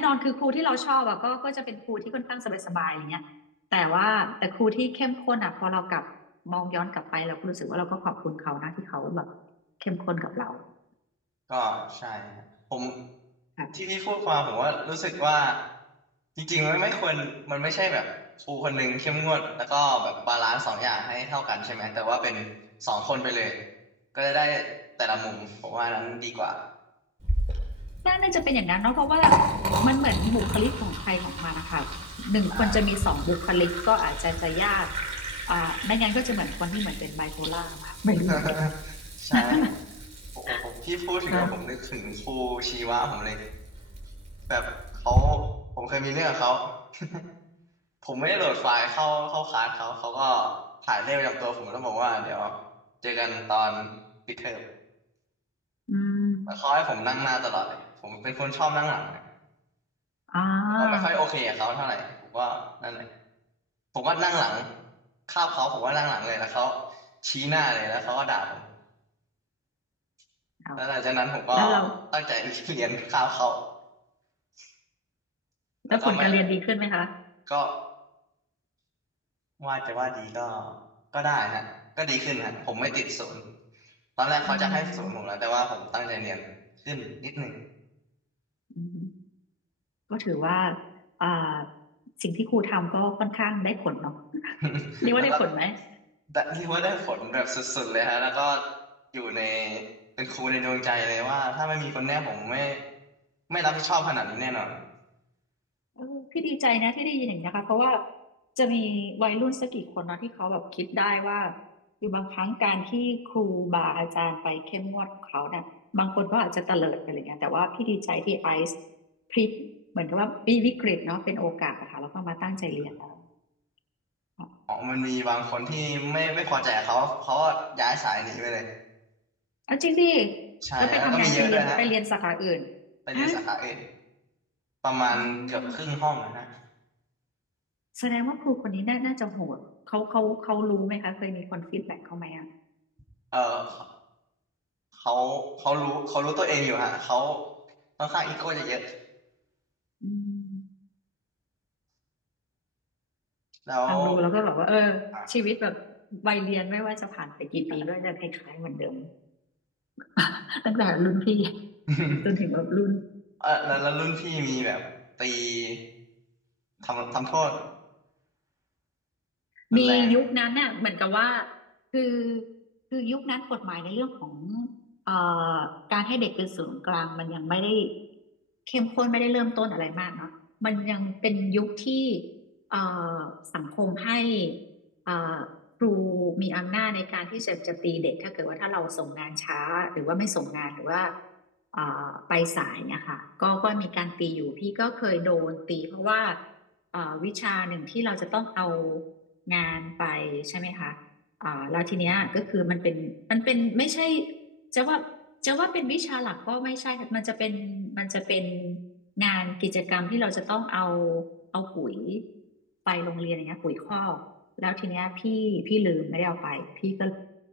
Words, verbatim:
นอนคือครูที่เราชอบอะก็ก็จะเป็นครูที่ค่อนข้างสบายๆอะไรเงี้ยแต่ว่าแต่ครูที่เข้มข้นอะพอเรากลับมองย้อนกลับไปเราก็รู้สึกว่าเราก็ขอบคุณเขานะที่เขาแบบเข้มข้นกับเราก็ใช่ผมที่พี่พูดมาผมว่ารู้สึกว่าจริงๆมันไม่ควรมันไม่ใช่แบบครูคนหนึ่งเข้มงวดแล้วก็แบบบาลานซ์สองอย่างให้เท่ากันใช่ไหมแต่ว่าเป็นสองคนไปเลยก็จะได้แต่ละมุมผมว่านั้นดีกว่าน่าจะเป็นอย่างนั้นเนาะเพราะว่ามันเหมือนบุคลิกของใครของมันนะคะหนึ่งคนจะมีสองบุคลิกก็อาจจะจะยากอ่าไม่งั้นก็จะเหมือนคนที่เหมือนเป็นไบโพล่าไม่รู้ใช่ผมพี่พูดถึงว่าผมนึกถึงครูชีวะผมเลยแบบเขาผมเคยมีเรื่องกับเขาผมไม่ได้โหลดไฟล์เข้าเข้าคลาสเขาเขาก็ถ่ายเลขประจำตัวผมแล้วบอกว่าเดี๋ยวเจอกันตอนปิดเทอมแล้วเขาให้ผมนั่งหน้าตลอดเลยผมเป็นคนชอบนั่งหลังก็ไม่ค่อยโอเคกับเขาเท่าไหร่ผมว่านั่นเลยผมก็นั่งหลังข้าวเขาผมว่านั่งหลังเลยแล้วเขาชี้หน้าเลยแล้วเขาก็ด่าผมแล้วหลังจากนั้นผมก็ตั้งใจเรียนข้าวเขาแล้วผลการเรียนดีขึ้นไหมคะก็ว่าจะว่าดีก็ก็ได้นะก็ดีขึ้นนะผมไม่ติดศูนย์ตอนแรกเขาจะให้ศูนย์ผมแล้วแต่ว่าผมตั้งใจเรียนขึ้นนิดหนึ่งก็ถือว่าอ่าสิ่งที่ครูทำก็ค่อนข้างได้ผลเนาะเรียกว่าได้ผลไหมเรียกว่าได้ผลแบบสุดๆเลยฮะแล้วก็อยู่ในเป็นครูในดวงใจเลยว่าถ้าไม่มีคนแน่ผมไม่ไม่รับผิดชอบขนาดนี้แน่นอนพี่ดีใจนะที่ได้ยินอย่างนี้นะคะเพราะว่าจะมีวัยรุ่นสักกี่คนนะที่เขาแบบคิดได้ว่าคือบางครั้งการที่ครูบาอาจารย์ไปเข้มงวดของเขาเนี่ยบางคนก็อาจจะเตลิดไปอะไรเงี้ยแต่ว่าพี่ดีใจที่ไอซ์พลิกเหมือนกับว่ามีวิกฤตเนาะเป็นโอกาสนะคะแล้วก็มาตั้งใจเรียนแล้วอ๋อมันมีบางคนที่ไม่ไม่พอใจเขาเขาย้ายสายหนีไปเลยอ๋อจริงดิใช่แล้วไปทำงานเรียนไปเรียนสาขาอื่นไปเรียนสาขาอื่นประมาณเกือบครึ่งห้องนะแสดงว่าครูคนนี้น่าจะโหดเขาเขาเขารู้ไหมคะเคยมีคนฟีดแบ็กเขาไหมอ่ะเออเขาเขารู้เขารู้ตัวเองอยู่ฮะเขาค่อนข้างอีโก้จะเยอะแล้วฟังดูแล้วก็แบบว่าเออชีวิตแบบวัยเรียนไม่ว่าจะผ่านไปกี่ปีก็จะคล้ายๆเหมือนเดิมตั้งแต่รุ่นพี่จนถึงแบบรุ่นเออแล้วรุ่นพี่มีแบบตีทำทำโทษมียุคนั้นเนี่ยเหมือนกับว่าคือคือยุคนั้นกฎหมายในเรื่องของเอ่อการให้เด็กเป็นศูนย์กลางมันยังไม่ได้เข้มข้นไม่ได้เริ่มต้นอะไรมากเนาะมันยังเป็นยุคที่เอ่อสังคมให้เอ่อครูมีอำนาจในการที่จะจะตีเด็กถ้าเกิดว่าถ้าเราส่งงานช้าหรือว่าไม่ส่งงานหรือว่าไปสายเนี่ยค่ะก็ก็มีการตีอยู่พี่ก็เคยโดนตีเพราะว่าวิชาหนึ่งที่เราจะต้องเอางานไปใช่ไหมคะแล้วทีเนี้ยก็คือมันเป็นมันเป็นไม่ใช่จะว่าจะว่าเป็นวิชาหลักก็ไม่ใช่มันจะเป็นมันจะเป็นงานกิจกรรมที่เราจะต้องเอาเอาปุ๋ยไปโรงเรียนอย่างเงี้ยปุ๋ยคอกแล้วทีเนี้ยพี่พี่ลืมไม่ได้เอาไปพี่ก็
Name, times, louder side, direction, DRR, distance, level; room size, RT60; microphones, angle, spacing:
voice 1, 0.0-3.2 3.7-6.0 6.5-9.2 9.8-10.6 13.6-13.7 28.0-29.4 29.8-31.9 32.2-34.9 35.5-38.7 39.3-39.7 40.5-40.7 41.3-41.6 55.9-56.5 60.3-61.1 70.6-70.8 71.5-71.9 75.9-77.2 84.5-85.1 88.8-89.1 90.1-90.8 91.2-91.7 92.2-94.6 95.0-95.7 106.0-108.0 108.6-111.5 112.0-115.6 115.9-118.7 119.3-119.7 119.9-123.2 129.7-130.4 130.8-132.7 133.1-133.4 135.1-135.8 138.0-139.6 139.9-142.5 150.0-150.6 153.9-155.0 155.3-155.8 156.1-159.1 160.2-161.5 162.2-163.0 169.7-171.5 171.9-172.4 172.9-174.7 175.1-177.9 178.7-180.3 180.6-182.2 182.7-184.5 185.1-185.5 185.8-191.1 191.7-196.4 196.9-199.0 199.5-200.9 201.4-204.3 204.7-205.1 205.4-208.8 209.2-211.2 211.5-212.2 212.9-214.2 214.6-217.1, left 3 dB, 70° left, 8 dB, 1.0 m, -27 dB
voice 2, 11.5-12.4 12.7-12.9 13.7-15.6 16.4-18.1 18.5-22.5 22.8-23.6 24.1-24.7 25.0-26.6 32.5-32.8 38.3-39.7 40.4-43.4 44.5-45.4 45.8-47.2 48.0-50.5 50.8-52.6 53.0-53.9 54.4-54.6 56.5-59.1 60.8-63.0 63.9-64.7 65.3-68.6 70.8-71.9 72.1-73.6 75.9-76.4 77.5-77.8 79.6-80.7 81.1-81.6 82.0-83.4 84.2-86.5 86.9-87.5 94.6-95.4 96.3-98.7 99.1-99.8 100.2-102.8 103.5-104.8 122.5-122.6 124.7-128.7 130.6-131.8 133.1-133.8 134.8-136.5 143.3-143.8 144.9-147.4 148.0-148.8 153.7-154.2 155.1-155.2 161.9-162.2 163.4-164.8 165.2-165.8 166.8-167.6 169.7-170.1 202.1-202.2, right 1 dB, 15° right, 3 dB, 3.5 m, -28 dB
Liquid, 27.2-45.2, right 1 dB, 35° right, 4.2 m, -31 dB
22.0 x 20.5 x 2.4 m, 0.86 s
head